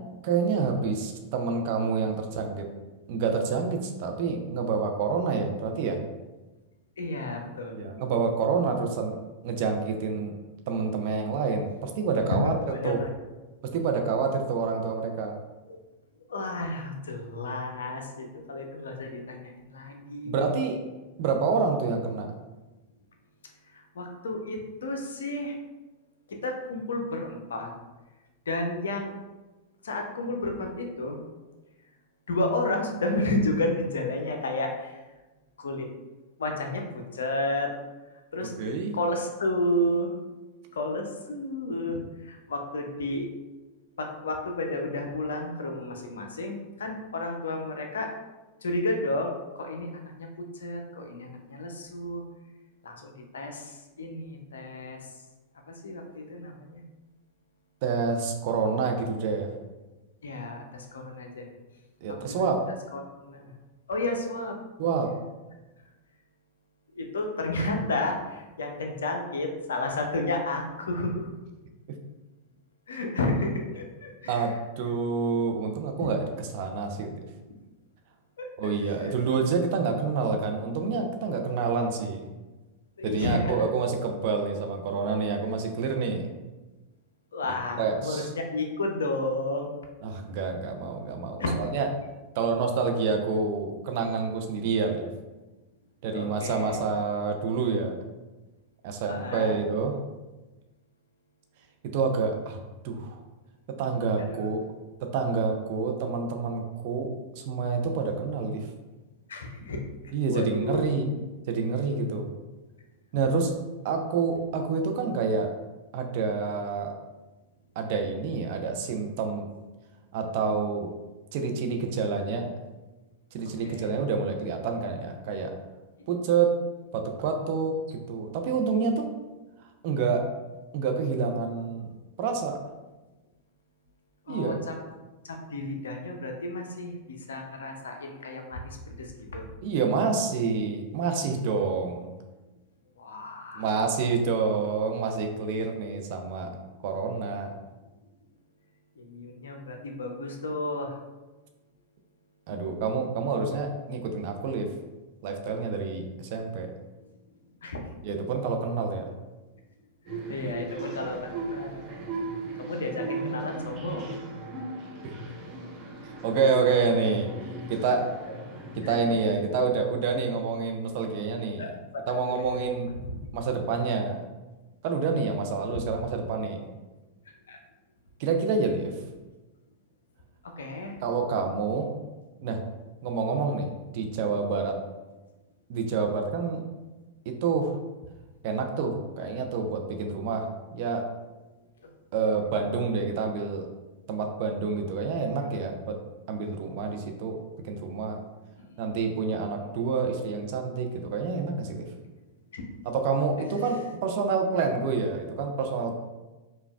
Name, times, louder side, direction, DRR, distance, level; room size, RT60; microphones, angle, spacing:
voice 1, 0.2-2.7 3.1-6.0 7.7-9.2 9.4-10.3 10.7-12.5 12.8-13.0 13.7-15.4 20.3-20.7 21.2-22.3 38.6-38.9 57.8-59.5 62.0-62.6 64.8-65.1 74.3-77.2 78.6-82.3 83.0-86.2 87.8-88.3 90.0-91.9 92.4-95.1 96.0-97.9 98.8-99.9 101.9-102.6 102.8-103.2 103.8-104.6 105.0-108.7 110.1-111.1 111.5-112.3 113.1-113.5 113.8-115.5 115.9-116.9 117.8-119.5 120.1-120.9 121.3-122.5 123.3-125.5 126.1-126.5 126.9-129.1 129.8-130.2 130.7-131.9 132.2-132.6 134.3-134.6 139.6-142.1 143.5-146.5 146.8-147.6 152.5-154.7 155.2-156.7 158.0-159.1 160.4-160.5 165.0-165.1 166.0-167.3 167.7-168.0 168.8-171.6 172.1-172.9 173.3-174.2 174.8-176.7 178.2-179.0 181.0-181.9 182.4-182.6 183.0-184.7 185.7-186.6 187.3-187.8 188.4-190.5 190.7-191.0 192.1-193.7 194.1-195.9 196.3-197.4 197.6-198.2 198.8-201.9 202.9-206.0, right 5 dB, 50° right, 4 dB, 0.5 m, -28 dB
voice 2, 7.0-7.8 12.3-13.1 15.7-15.8 16.3-20.5 23.7-25.6 26.3-27.7 28.5-29.1 29.8-31.2 32.3-35.0 35.6-35.9 36.4-37.7 38.3-38.5 38.9-40.1 40.7-43.3 44.0-48.1 48.6-52.2 52.8-55.0 55.7-56.8 60.2-61.5 62.1-62.5 62.9-63.5 63.9-64.6 66.9-71.3 72.9-74.5 76.0-76.1 78.4-78.7 83.0-83.5 87.3-89.7 91.4-91.6 96.1-96.8 99.1-99.5 104.2-104.4 109.3-109.8 110.3-110.8 123.6-124.0 134.3-134.7 135.2-139.5 143.0-143.6 149.0-151.0 157.6-157.8 160.1-161.8 162.6-164.1 168.8-169.0 171.6-172.0 172.3-172.6 173.1-173.2 177.5-177.6 180.4-181.0 191.8-191.9 198.6-198.7 199.6-199.7 202.5-202.6, left 2 dB, 65° left, 3 dB, 0.5 m, -32 dB
sound 1, 160.1-169.2, right 2 dB, 30° right, 0.9 m, -37 dB
5.0 x 2.3 x 2.3 m, 1.1 s
figure-of-eight pair, 90°, 0 cm